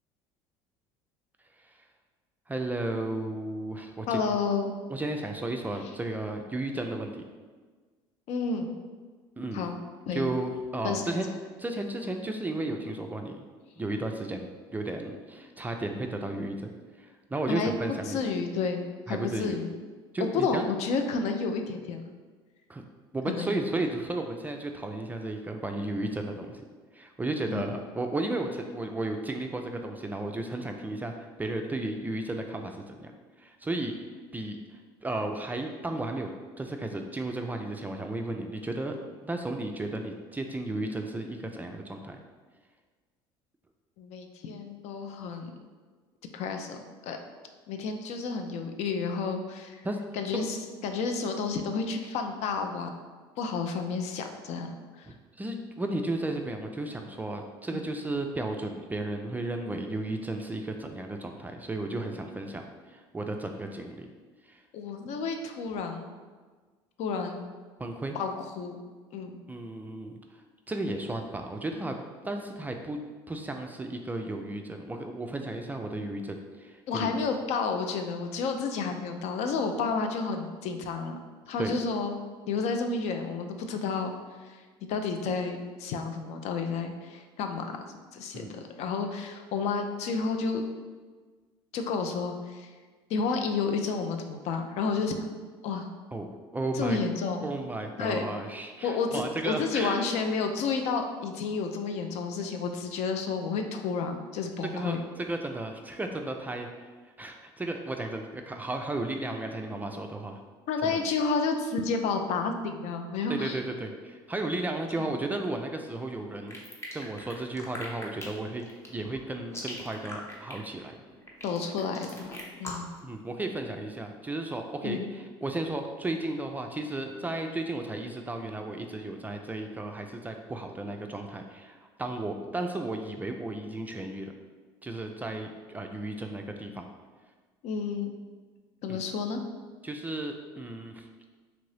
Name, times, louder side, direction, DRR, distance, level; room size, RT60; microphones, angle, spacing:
voice 1, 2.5-4.2 4.9-7.2 9.4-9.7 10.1-11.3 11.6-13.5 13.8-16.7 17.0-18.2 19.1-19.6 20.1-20.7 22.7-22.8 23.1-26.6 26.9-33.1 33.4-33.9 34.3-34.6 35.0-36.3 36.6-39.0 39.2-42.2 49.8-50.0 50.3-50.5 55.0-64.1 64.5-64.6 67.8-68.2 69.5-70.2 70.7-72.0 72.2-73.0 73.3-77.1 81.6-81.8 88.3-88.5 96.1-96.3 96.5-97.0 97.4-100.1 104.7-106.9 107.2-110.4 110.8-111.0 113.3-116.6 116.9-120.9 123.0-134.3 134.8-136.9 138.9-139.0 139.8-141.1, right 2 dB, 15° right, 4 dB, 0.3 m, -34 dB
voice 2, 4.1-4.7 8.3-8.7 9.5-9.7 10.1-10.3 10.8-11.2 17.5-17.7 18.1-18.8 19.1-19.7 20.2-22.0 23.3-23.6 27.5-27.7 44.0-45.5 46.3-46.8 47.0-47.2 47.7-49.8 50.1-50.6 50.8-52.9 53.4-55.1 57.7-57.9 64.7-66.1 67.0-67.4 68.1-68.8 69.1-69.3 76.9-81.2 81.5-82.1 82.5-84.1 84.4-84.6 84.9-87.8 88.1-90.6 91.7-92.7 93.1-95.3 95.6-95.9 96.7-97.4 98.0-98.2 98.8-105.0 110.7-113.6 115.0-115.1 121.4-122.9 124.8-125.1 137.6-138.2 138.8-139.4, left 4 dB, 60° left, 5 dB, 0.4 m, -31 dB
kindersurprise frequency, 116.5-123.0, left 1 dB, 20° left, 0.8 m, -41 dB
2.9 x 2.6 x 3.2 m, 1.4 s
hypercardioid pair, 75°, 13 cm